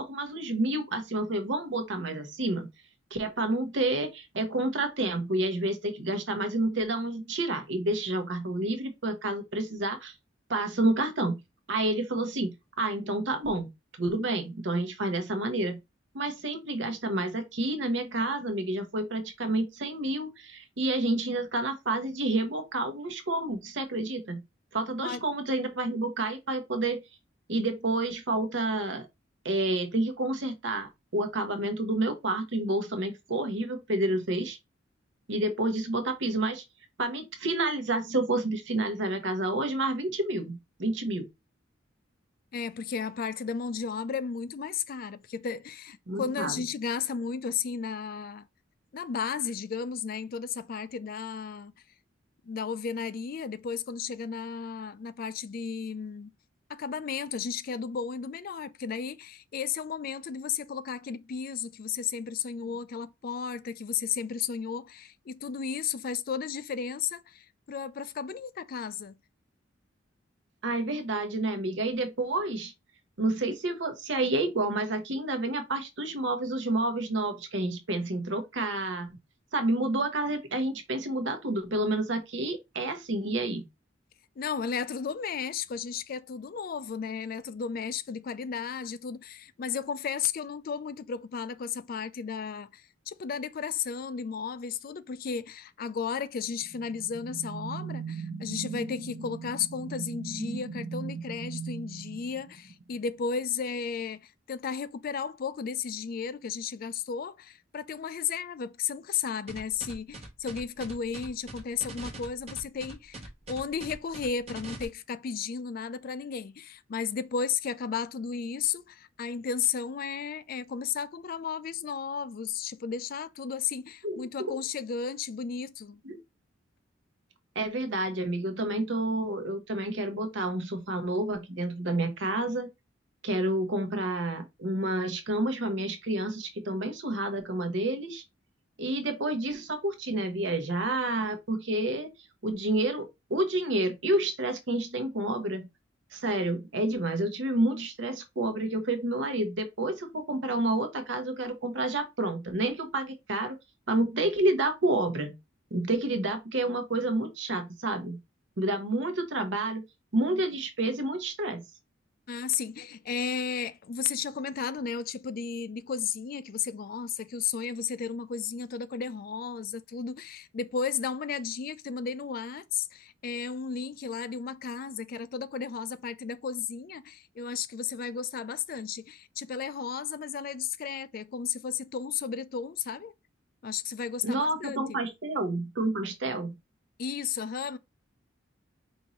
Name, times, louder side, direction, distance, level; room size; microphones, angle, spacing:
voice 1, 0.0-2.7 3.1-10.1 10.5-11.4 11.7-13.7 14.0-15.8 16.1-24.4 24.7-27.0 27.5-29.1 29.4-34.6 35.3-36.6 37.0-41.3 46.1-46.6 70.6-72.7 73.2-79.1 79.5-83.6 124.0-124.5 126.0-126.2 127.5-132.7 133.2-138.2 138.8-142.1 142.4-145.7 146.1-153.5 153.9-155.3 155.7-158.2 158.6-159.8 160.1-161.6 184.2-186.5, right 2 dB, 70° right, 0.9 m, -29 dB
voice 2, 42.5-48.5 48.9-51.7 52.5-56.3 56.7-69.1 84.4-113.2 113.5-126.0 162.3-183.1 183.6-185.0 187.0-187.8, left 6 dB, 50° left, 0.4 m, -34 dB
sound 1, 96.5-103.0, right 5 dB, 50° right, 0.5 m, -39 dB
sound 2, 109.5-114.8, right 2 dB, 35° right, 0.9 m, -42 dB
5.2 x 2.7 x 3.0 m
head